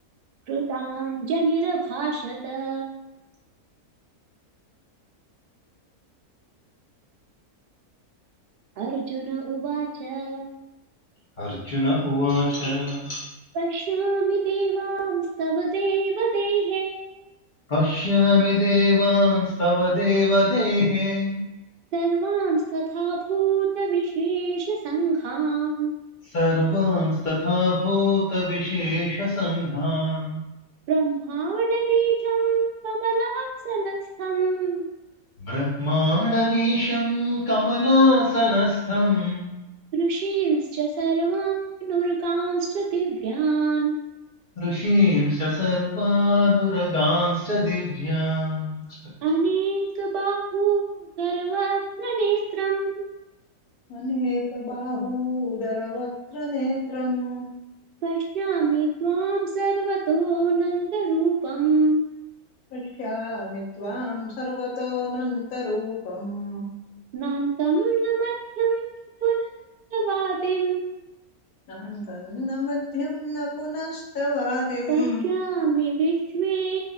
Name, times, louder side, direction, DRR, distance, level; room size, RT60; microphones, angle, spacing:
voice 1, 0.5-2.9 8.8-10.5 13.5-17.3 21.9-25.9 30.9-34.8 39.9-44.0 49.2-53.1 58.0-62.1 67.1-69.4 69.9-70.9 74.9-76.9, right 4 dB, 75° right, -2 dB, 0.5 m, -25 dB
voice 2, 11.4-13.3 17.7-21.5 26.3-30.4 35.4-39.5 44.6-49.1, left 2 dB, 45° left, -7 dB, 0.7 m, -22 dB
voice 3, 53.9-57.5 62.7-66.7 71.7-75.2, left 1 dB, 75° left, -3 dB, 1.2 m, -29 dB
3.3 x 2.4 x 2.3 m, 0.97 s
omnidirectional pair, 1.6 m